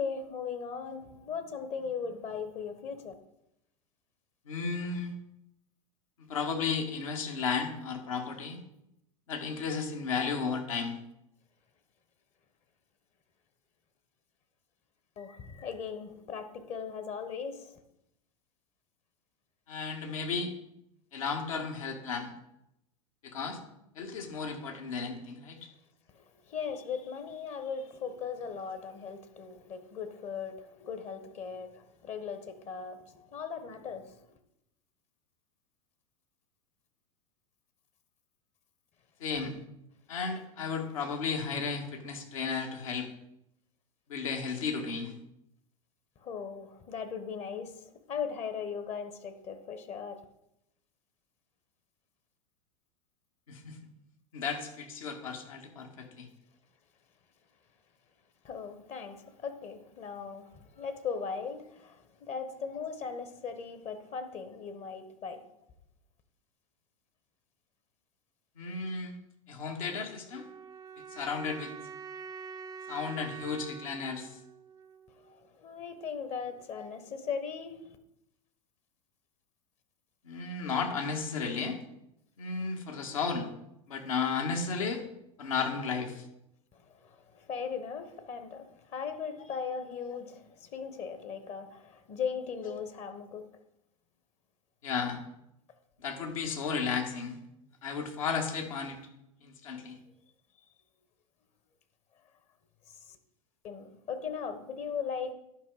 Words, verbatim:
Okay, moving on. What's something you would buy for your future? Hmm, probably invest in land or property that increases in value over time. Again, practical as always. And maybe a long term health plan because health is more important than anything, right? Yes, with money, I would focus a lot on health too, like good food, good health care, regular checkups, all that matters. Same. And I would probably hire a fitness trainer to help build a healthy routine. Oh, that would be nice. I would hire a yoga instructor for sure. That fits your personality perfectly. Oh, thanks. Okay, now let's go wild. That's the most unnecessary but fun thing you might buy. Hmm, a home theater system? It's surrounded with sound and huge recliners. I think that's unnecessary. Mm, not unnecessarily mm, for the soul, but not unnecessarily for normal life. Fair enough. And uh, I would buy a huge swing chair, like a giant indoors hammock. Yeah, that would be so relaxing. I would fall asleep on it instantly. Same. Okay, now, would you like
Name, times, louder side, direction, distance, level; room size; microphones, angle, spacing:
voice 1, 0.0-3.1 15.2-17.8 26.1-34.3 46.2-50.2 58.4-65.4 75.2-78.0 86.7-93.4 103.1-103.2 103.6-105.3, left 6 dB, 35° left, 1.2 m, -38 dB
voice 2, 4.5-5.1 6.3-8.6 9.3-11.0 19.7-20.5 21.1-22.3 23.2-23.6 24.0-25.7 39.2-39.5 40.1-43.1 44.1-45.1 53.5-53.8 54.3-56.3 68.6-69.1 69.5-70.5 71.1-71.7 72.9-74.4 76.7-76.9 80.2-81.8 82.4-83.5 83.9-85.0 85.4-86.2 90.0-90.2 94.8-95.2 96.0-97.4 97.8-99.0 99.4-100.0, left 5 dB, 65° left, 1.9 m, -34 dB
sound 1, 70.3-75.3, right 6 dB, 20° right, 0.6 m, -46 dB
11.0 x 5.4 x 4.9 m
figure-of-eight pair, 90°, 18 cm